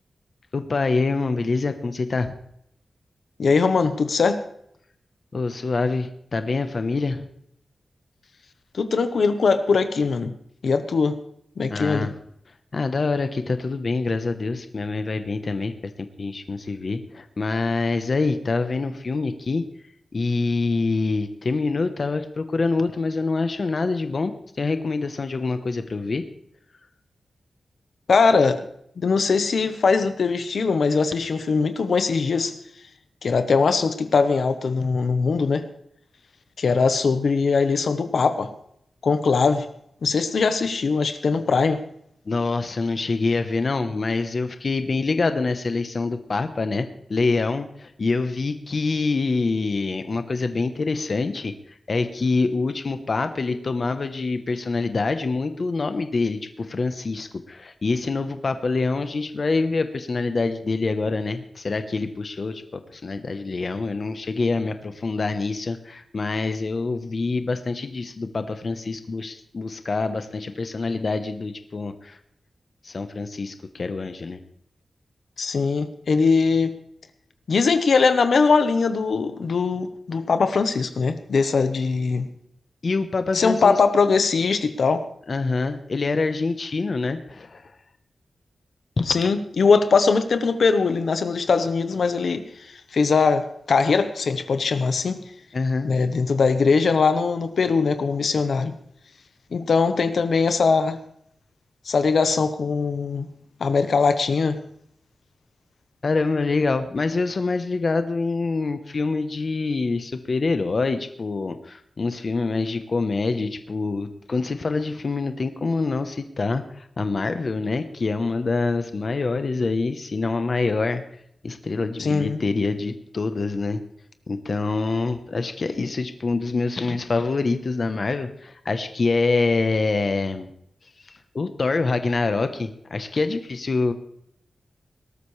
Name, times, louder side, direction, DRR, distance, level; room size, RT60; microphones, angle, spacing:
voice 1, 0.5-2.3 5.3-7.3 11.7-12.1 12.7-15.7 16.0-19.6 20.1-24.3 24.6-26.2 42.3-51.5 51.9-72.2 72.8-74.4 82.8-83.8 85.3-87.7 89.0-89.1 95.5-95.9 106.0-121.0 121.4-123.8 124.3-130.5 131.1-133.9, left 3 dB, 40° left, 8 dB, 0.9 m, -25 dB
voice 2, 3.4-4.4 8.7-10.3 10.6-11.2 11.6-12.1 28.1-28.7 29.0-32.5 33.2-35.7 36.6-38.5 39.0-39.7 40.0-41.8 75.4-76.7 77.5-82.3 83.3-85.0 89.1-95.2 95.8-98.7 99.5-101.0 101.8-103.3 103.6-104.6 122.0-122.4, left 4 dB, 65° left, 9 dB, 1.0 m, -21 dB
19.5 x 13.0 x 3.3 m, 0.72 s
wide cardioid pair, 165°, 0 cm